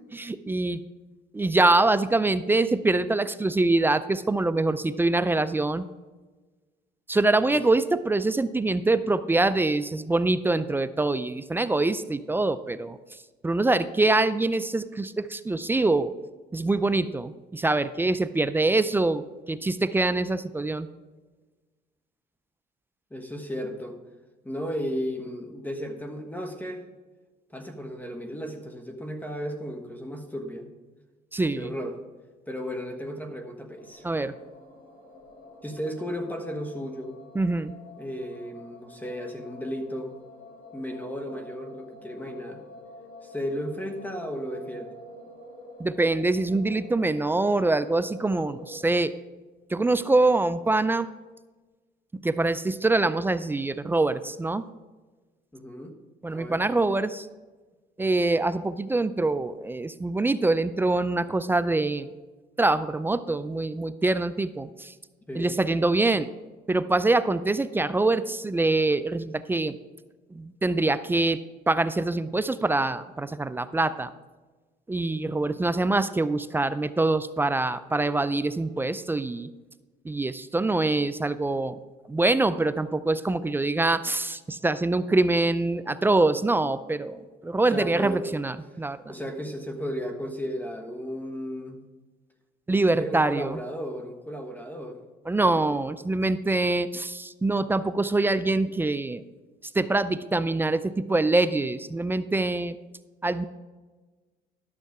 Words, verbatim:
Y, y ya básicamente se pierde toda la exclusividad, que es como lo mejorcito de una relación. Sonará muy egoísta, pero ese sentimiento de propiedad es, es bonito dentro de todo. Y suena egoísta y todo, pero, pero uno saber que alguien es ex exclusivo es muy bonito. Y saber que se pierde eso, qué chiste queda en esa situación. Eso es cierto. No, y de cierta manera, no, es que, parce, por donde lo mires, la situación se pone cada vez como incluso más turbia. Sí. Qué horror. Pero bueno, le tengo otra pregunta, pues. A ver. Si usted descubre un parcero suyo, uh-huh. eh, no sé, haciendo un delito menor o mayor, lo que quiere imaginar, ¿usted lo enfrenta o lo defiende? Depende, si es un delito menor o algo así como, no sé. Yo conozco a un pana que para esta historia le vamos a decir Roberts, ¿no? Uh-huh. Bueno, mi pana Roberts, eh, hace poquito entró, eh, es muy bonito, él entró en una cosa de trabajo remoto, muy, muy tierno el tipo, sí. Le está yendo bien, pero pasa y acontece que a Roberts le resulta que tendría que pagar ciertos impuestos para, para sacar la plata, y Roberts no hace más que buscar métodos para, para evadir ese impuesto, y, y esto no es algo bueno, pero tampoco es como que yo diga, está haciendo un crimen atroz, no, pero Robert debería reflexionar, la verdad. O sea que usted se podría considerar un libertario. Un colaborador, un colaborador. No, simplemente no, tampoco soy alguien que esté para dictaminar ese tipo de leyes, simplemente al,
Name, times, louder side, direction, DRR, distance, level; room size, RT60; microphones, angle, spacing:
voice 1, 0.1-0.8 1.3-5.9 7.1-13.0 13.4-16.1 16.5-20.9 31.3-31.7 34.0-34.3 37.3-37.7 45.8-49.1 49.7-51.1 52.2-54.6 56.2-57.3 58.0-62.1 62.6-64.9 65.4-66.3 66.7-69.8 70.3-71.4 71.7-74.1 74.9-79.5 80.0-81.8 82.1-89.0 92.7-93.6 95.3-99.2 99.7-102.8 103.2-103.5, right 2 dB, 10° right, 13 dB, 0.4 m, -24 dB
voice 2, 23.1-24.0 24.4-26.9 27.5-30.7 31.5-32.0 32.5-34.0 35.6-37.2 38.0-40.2 40.7-42.6 43.2-44.9 55.5-55.9 56.3-56.6 65.3-65.6 87.7-88.3 88.8-91.8 92.7-95.0 95.4-95.8, equal, 10° left, 5 dB, 1.3 m, -34 dB
sound 1, 33.7-48.8, left 1 dB, 60° left, 3.8 m, -47 dB
12.0 x 6.6 x 4.7 m, 1.3 s
cardioid pair, 110°, 17 cm